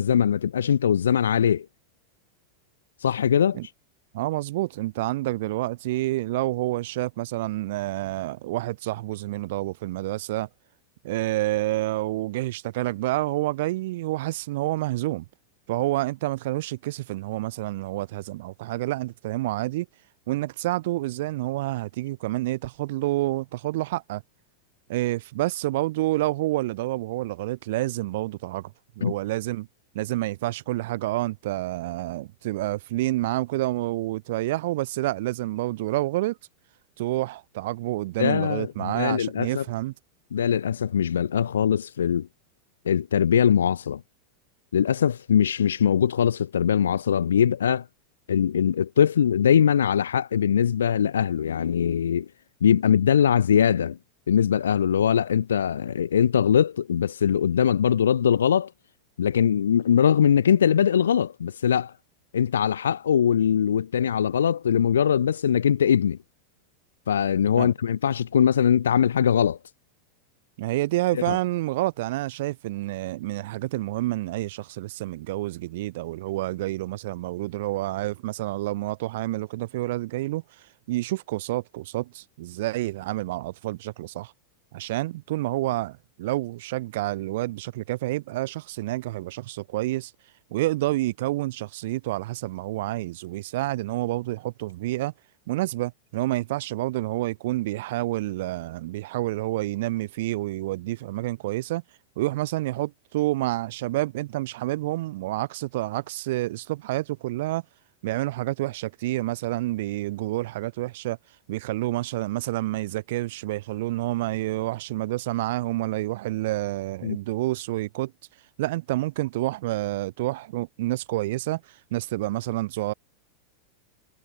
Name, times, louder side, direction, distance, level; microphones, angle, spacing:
voice 1, 0.0-1.7 3.0-3.6 29.0-29.1 38.2-39.6 40.3-42.3 42.9-44.0 44.7-47.8 48.3-52.3 52.6-54.0 54.3-58.7 59.2-61.9 62.3-66.2 67.1-69.6 71.3-71.4 117.0-117.2, left 8 dB, 65° left, 2.4 m, -21 dB
voice 2, 4.1-10.5 11.0-15.2 15.7-19.9 20.3-24.2 24.9-29.7 29.9-36.4 37.0-39.9 67.6-67.7 70.6-84.3 84.7-90.1 90.5-95.1 95.5-101.8 102.2-107.6 108.0-111.2 111.5-118.1 118.6-122.9, right 17 dB, 55° right, 2.4 m, -28 dB
figure-of-eight pair, 90°, 0 cm